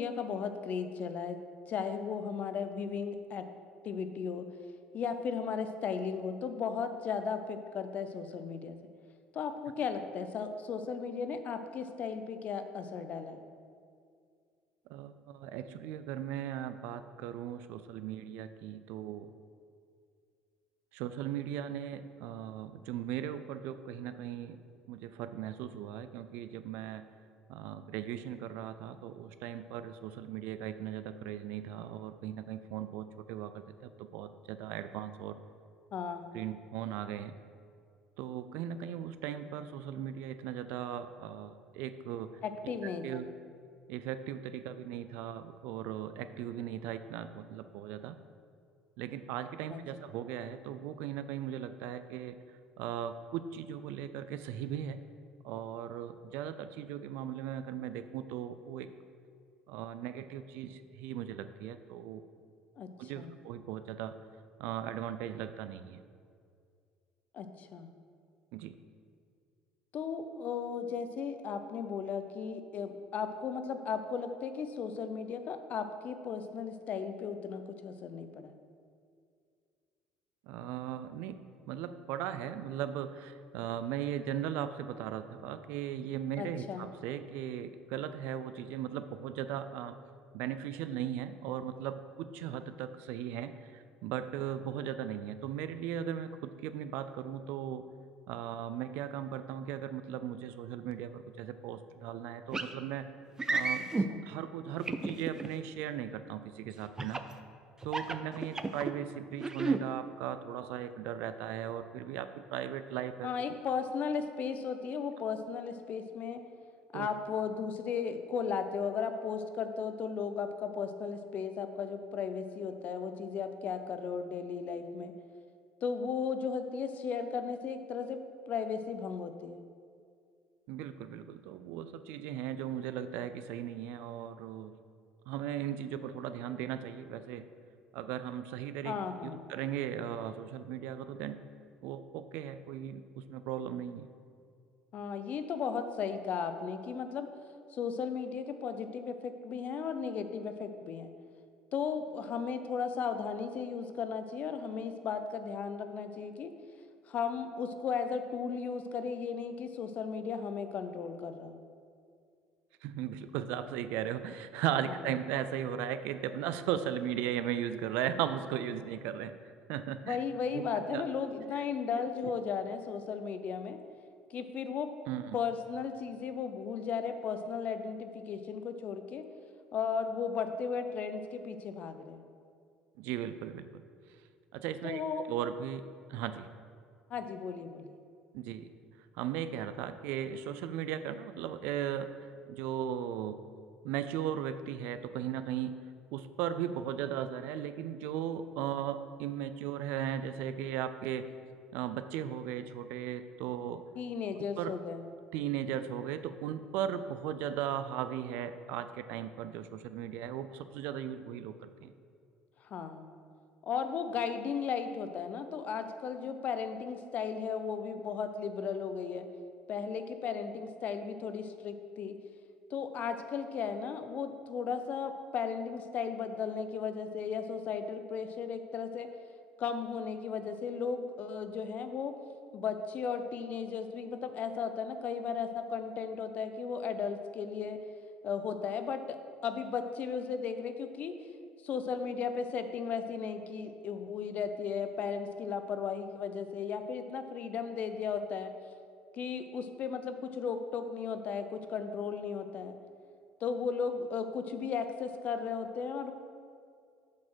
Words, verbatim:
का बहुत क्रेज चला है, चाहे वो हमारा विविंग एक्टिविटी हो या फिर हमारा स्टाइलिंग हो, तो बहुत ज़्यादा अफेक्ट करता है सोशल मीडिया से। तो आपको क्या लगता है, सोशल मीडिया ने आपके स्टाइल पे क्या असर डाला है? एक्चुअली अगर मैं बात करूँ सोशल मीडिया की, तो सोशल मीडिया ने अ, जो मेरे ऊपर जो कहीं न कहीं मुझे फ़र्क महसूस हुआ है, क्योंकि जब मैं अ, ग्रेजुएशन कर रहा था तो उस टाइम पर सोशल मीडिया का इतना ज़्यादा क्रेज़ नहीं था और कहीं न कहीं फ़ोन बहुत छोटे हुआ करते थे। अब तो बहुत ज़्यादा एडवांस और स्क्रीन हाँ, फ़ोन आ गए हैं। तो कहीं न कहीं उस टाइम पर सोशल मीडिया इतना ज़्यादा अ, एक एक्टिव नहीं था। इफ़ेक्टिव इफ़ेक्टिव तरीका भी नहीं था और एक्टिव भी नहीं था इतना, मतलब बहुत ज़्यादा। लेकिन आज के टाइम पे जैसा अच्छा, हो गया है, तो वो कहीं न कहीं मुझे लगता है कि अ, कुछ चीज़ों को लेकर के सही भी है और ज़्यादातर चीज़ों के मामले में अगर मैं देखूँ तो वो एक अ, नेगेटिव चीज़ ही मुझे लगती है। तो मुझे अच्छा, उसका कोई बहुत ज़्यादा अ, एडवांटेज लगता नहीं है। अच्छा। जी। तो अ, जैसे आपने बोला कि अ, आपको मतलब आपको लगता है कि सोशल मीडिया का आपके पर्सनल स्टाइल पे उतना कुछ असर नहीं पड़ा है। अ, नहीं, मतलब पड़ा है, मतलब अ, मैं ये जनरल आपसे बता रहा था कि ये मेरे अच्छा, हिसाब से कि गलत है वो चीज़ें, मतलब बहुत ज़्यादा अ, बेनिफिशियल नहीं है और मतलब कुछ हद तक सही है, बट बहुत ज़्यादा नहीं है। तो मेरे लिए अगर मैं खुद की अपनी बात करूँ तो अ, मैं क्या काम करता हूँ कि अगर मतलब मुझे सोशल मीडिया पर कुछ ऐसे पोस्ट डालना है तो मतलब मैं अ, हर कुछ हर कुछ चीज़ें अपने शेयर नहीं करता हूँ किसी के साथ बिना। तो कहीं न कहीं एक प्राइवेसी ब्रीच होने का आपका थोड़ा-सा एक डर रहता है और फिर भी आपकी प्राइवेट लाइफ़ है हाँ, एक तो पर्सनल स्पेस होती है, वो पर्सनल स्पेस में तो आप वो दूसरे को लाते हो। अगर आप पोस्ट करते हो तो लोग आपका पर्सनल स्पेस, आपका जो प्राइवेसी होता है, वो चीज़ें आप क्या कर रहे हो डेली लाइफ में, तो वो जो होती है शेयर करने से एक तरह से प्राइवेसी भंग होती है। बिल्कुल, बिल्कुल। तो वो सब चीज़ें हैं जो मुझे लगता है कि सही नहीं है और हमें इन चीज़ों पर थोड़ा ध्यान देना चाहिए। वैसे अगर हम सही तरीके हाँ, से यूज़ हाँ। करेंगे अ, सोशल मीडिया का, तो देन वो ओके है, कोई उसमें प्रॉब्लम नहीं है। हाँ, ये तो बहुत सही कहा आपने कि मतलब सोशल मीडिया के पॉजिटिव इफ़ेक्ट भी हैं और नेगेटिव इफ़ेक्ट भी हैं। तो हमें थोड़ा सावधानी से यूज़ करना चाहिए और हमें इस बात का ध्यान रखना चाहिए कि हम उसको एज़ अ टूल यूज़ करें, ये नहीं कि सोशल मीडिया हमें कंट्रोल कर रहा हो। बिल्कुल, आप सही कह रहे हो। आज के टाइम पे ऐसा ही हो रहा है कि जब ना सोशल मीडिया ही हमें यूज़ कर रहा है, हम उसको यूज़ नहीं कर रहे हैं। वही वही वो बात है ना, लोग इतना इंडल्ज हो जा रहे हैं सोशल मीडिया में कि फिर वो हुँ। पर्सनल चीज़ें वो भूल जा रहे हैं, पर्सनल आइडेंटिफिकेशन को छोड़ के, और वो बढ़ते हुए ट्रेंड्स के पीछे भाग रहे हैं। जी, बिल्कुल, बिल्कुल। अच्छा, इसमें तो एक चीज़ और भी। हाँ जी। हाँ जी, बोलिए, बोलिए। जी। हाँ, मैं ये कह रहा था कि सोशल मीडिया का ना मतलब अ, जो मैच्योर व्यक्ति है तो कहीं न कहीं उस पर भी बहुत ज़्यादा असर है। लेकिन जो अ, इमैच्योर हैं, जैसे कि आपके अ, बच्चे हो गए छोटे, तो उन टीनेजर्स पर हो गए। टीनेजर्स हो गए, तो उन पर बहुत ज़्यादा हावी है आज के टाइम पर जो सोशल मीडिया है, वो सबसे ज़्यादा यूज़ वही लोग करते हैं। हाँ, और वो गाइडिंग लाइट होता है ना, तो आजकल जो पेरेंटिंग स्टाइल है वो भी बहुत लिबरल हो गई है। पहले की पेरेंटिंग स्टाइल भी थोड़ी स्ट्रिक्ट थी। तो आजकल क्या है ना, वो थोड़ा-सा पेरेंटिंग स्टाइल बदलने की वजह से या सोसाइटल प्रेशर एक तरह से कम होने की वजह से लोग अ, जो हैं वो बच्चे और टीनेजर्स भी, मतलब ऐसा होता है ना, कई बार ऐसा कंटेंट होता है कि वो एडल्ट्स के लिए अ, होता है, बट अभी बच्चे भी उसे देख रहे हैं क्योंकि सोशल मीडिया पे सेटिंग वैसी नहीं की हुई रहती है, पेरेंट्स की लापरवाही की वजह से, या फिर इतना फ्रीडम दे दिया होता है कि उस पे मतलब कुछ रोक टोक नहीं होता है, कुछ कंट्रोल नहीं होता है। तो वो लोग अ, कुछ भी एक्सेस कर रहे होते हैं और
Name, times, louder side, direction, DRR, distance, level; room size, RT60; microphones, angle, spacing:
voice 1, 0.0-1.4 1.7-3.5 3.8-4.5 4.9-8.8 9.3-13.4 35.9-36.3 42.4-43.2 49.7-49.8 62.8-62.9 63.2-63.3 67.3-67.9 69.9-78.5 86.4-86.9 103.8-104.3 113.2-116.4 116.9-125.1 125.8-128.2 128.5-129.6 138.8-139.4 144.9-147.3 147.7-151.1 151.7-156.5 157.1-161.6 164.9-165.0 170.0-173.8 174.3-174.9 175.3-179.2 179.7-182.2 184.8-185.2 187.1-188.0 204.0-205.0 212.6-213.1 213.6-219.3 219.7-222.2 222.7-229.1 229.6-232.1 232.5-237.8 238.2-239.2 239.4-241.1 241.6-248.5 249.2-252.8 253.4-256.1, left 6 dB, 50° left, 9 dB, 0.6 m, -35 dB
voice 2, 14.9-19.3 20.9-24.6 24.9-27.1 27.5-35.4 36.3-37.4 38.2-42.4 43.0-43.3 43.9-48.2 49.0-52.4 52.8-55.0 55.4-58.9 59.7-62.2 63.0-64.2 64.6-66.0 68.5-68.8 80.4-90.0 90.3-97.9 98.3-103.1 103.5-103.8 104.2-107.2 107.8-113.3 116.9-117.1 130.7-134.8 135.3-137.5 137.9-141.4 141.8-144.1 162.8-169.4 169.7-170.2 170.5-171.0 175.1-175.4 183.0-183.8 184.1-184.2 184.5-185.0 185.3-186.5 188.3-188.7 189.1-193.4 193.8-195.8 196.1-201.3 201.7-203.8 204.4-204.7 205.3-211.9, right 10 dB, 80° right, 12 dB, 0.4 m, -37 dB
sound 1, 102.5-102.7 103.4-104.1 104.9-105.5 107.0-107.3 107.8-108.9 109.4-109.8, right 3 dB, 20° right, 0.5 m, -31 dB
7.3 x 4.3 x 6.1 m, 2.2 s
supercardioid pair, 100°, 3 cm